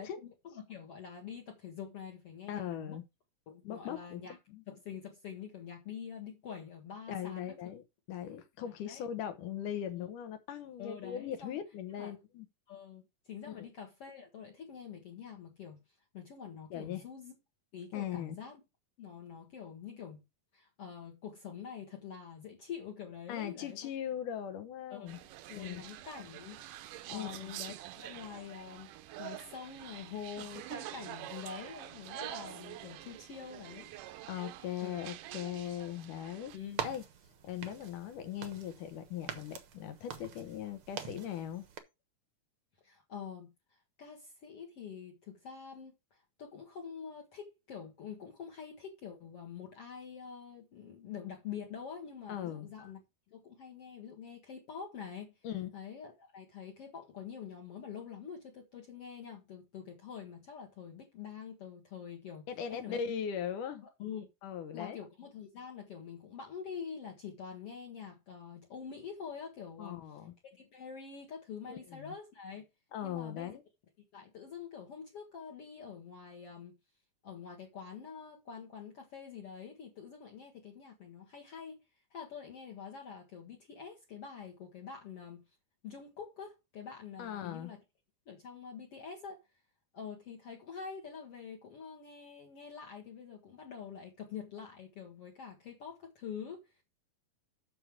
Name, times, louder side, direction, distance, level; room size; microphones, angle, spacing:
voice 1, 0.0-3.0 3.5-4.4 4.7-7.6 8.9-9.0 9.9-10.1 10.8-11.6 12.0-12.1 12.7-15.8 16.1-17.3 17.7-18.6 19.0-20.2 20.5-23.9 24.9-25.2 25.5-34.2 34.8-34.9 36.5-36.8 42.8-43.5 44.0-53.0 53.3-55.3 55.7-63.0 64.0-64.3 64.7-70.2 70.5-72.7 73.0-73.6 74.1-76.8 77.2-81.8 82.1-85.4 85.8-87.8 88.3-89.4 89.9-96.6, left 7 dB, 50° left, 2.2 m, -46 dB
voice 2, 2.5-3.0 3.6-4.6 7.1-12.5 13.5-13.7 16.7-17.0 17.9-18.4 23.3-25.2 25.6-25.9 27.1-27.5 34.3-36.5 36.8-37.0 37.4-41.6 52.3-52.9 55.4-55.7 62.5-63.8 64.4-65.0 69.8-70.3 71.7-72.1 72.9-73.6 87.2-87.7, left 9 dB, 70° left, 2.5 m, -39 dB
sound 1, 25.1-36.6, right 13 dB, 75° right, 2.2 m, -47 dB
sound 2, 36.5-41.8, right 8 dB, 60° right, 1.5 m, -44 dB
7.7 x 7.0 x 4.8 m
omnidirectional pair, 4.1 m